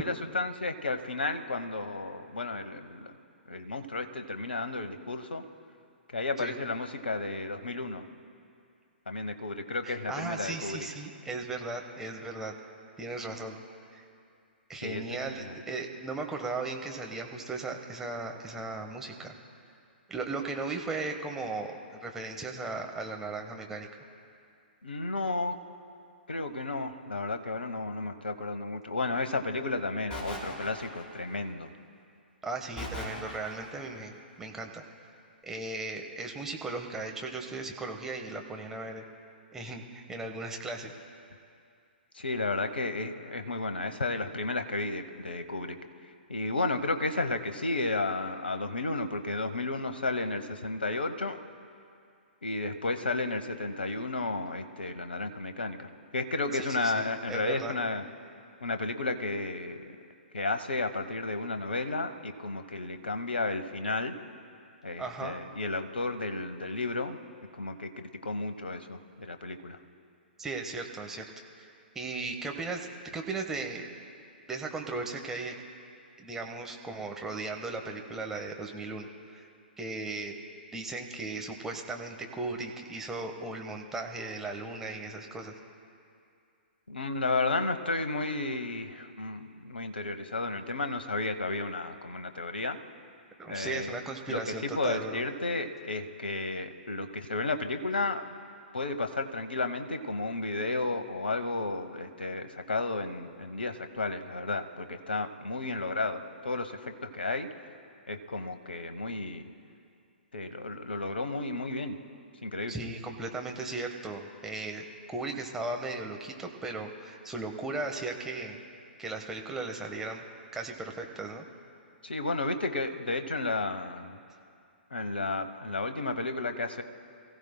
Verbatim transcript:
La sustancia es que al final cuando, bueno, el el el monstruo este termina dando el discurso, que ahí Sí. aparece la música de dos mil uno, también de Kubrick, creo que es la Ah, primera de sí, sí, Kubrick. sí, es verdad, es verdad, tienes razón. Sí, ese Genial, ese eh, no me acordaba bien que salía justo esa, esa, esa música. Lo, lo que no vi fue como referencias a, a la naranja mecánica. no, creo que no, la verdad que ahora no no me estoy acordando mucho. Bueno, esa película también, otro clásico tremendo. Ah, sí, tremendo, realmente a mí me, me encanta. Eh, es muy psicológica, de hecho yo estudié psicología y la ponían a ver en, en algunas clases. Sí, la verdad que es es muy buena, esa de las primeras que vi de de Kubrick. Y bueno, creo que esa es la que sigue a a dos mil uno, porque dos mil uno sale en el sesenta y ocho y después sale en el setenta y uno, este, La naranja mecánica, que es creo que es Sí, sí, sí, una en es realidad es verdad. una una película que que hace a partir de una novela y como que le cambia el final, Ajá. este, y el autor del del libro es como que criticó mucho eso de la película. Sí, es cierto, es cierto. ¿Y qué opinas, qué opinas de, de esa controversia que hay, digamos, como rodeando la película, la de dos mil uno, que dicen que supuestamente Kubrick hizo el montaje de la luna y esas cosas? Mm, La verdad no estoy muy, mm, muy interiorizado en el tema, no sabía que había una, como una teoría. Sí, es una Eh, lo que conspiración sí puedo total, bro. decirte es que lo que se ve en la película puede pasar tranquilamente como un video o algo este, sacado en, en días actuales, la verdad, porque está muy bien logrado. Todos los efectos que hay es como que muy, este, lo, lo- lo logró muy, muy bien. Es increíble. Sí, completamente cierto. Eh, Kubrick estaba medio loquito, pero su locura hacía que, que las películas le salieran casi perfectas, ¿no? Sí, bueno, viste que de hecho en la, en la, en la última película que hace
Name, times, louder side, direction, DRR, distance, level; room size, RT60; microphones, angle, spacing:
voice 1, 0.0-3.1 3.5-5.4 6.1-8.0 9.1-10.9 14.8-15.6 24.8-25.6 26.3-31.7 42.1-45.8 46.3-51.4 52.4-58.0 58.6-59.8 60.3-64.1 64.8-67.2 67.5-69.8 86.9-92.8 93.5-93.9 94.3-98.3 98.7-107.5 108.1-109.5 110.3-112.0 112.4-112.8 122.0-124.2 124.9-126.8, left 3 dB, 70° left, 8 dB, 1.0 m, -33 dB
voice 2, 9.8-12.5 13.0-13.6 13.9-14.0 14.7-19.3 20.1-23.9 32.4-34.1 34.4-34.8 35.4-39.0 39.5-40.9 56.6-57.7 65.0-65.4 70.4-71.2 71.6-71.7 71.9-72.9 73.1-73.9 74.5-75.6 76.2-79.5 79.8-80.3 80.7-85.6 93.4-95.2 112.7-118.6 119.0-120.2 120.5-121.4, right 3 dB, 5° right, 2 dB, 1.2 m, -37 dB
sound 1, 30.1-31.4 32.8-33.9, left 1 dB, 15° left, 3.6 m, -39 dB
25.5 x 15.5 x 2.2 m, 2.4 s
figure-of-eight pair, 120°, 6 cm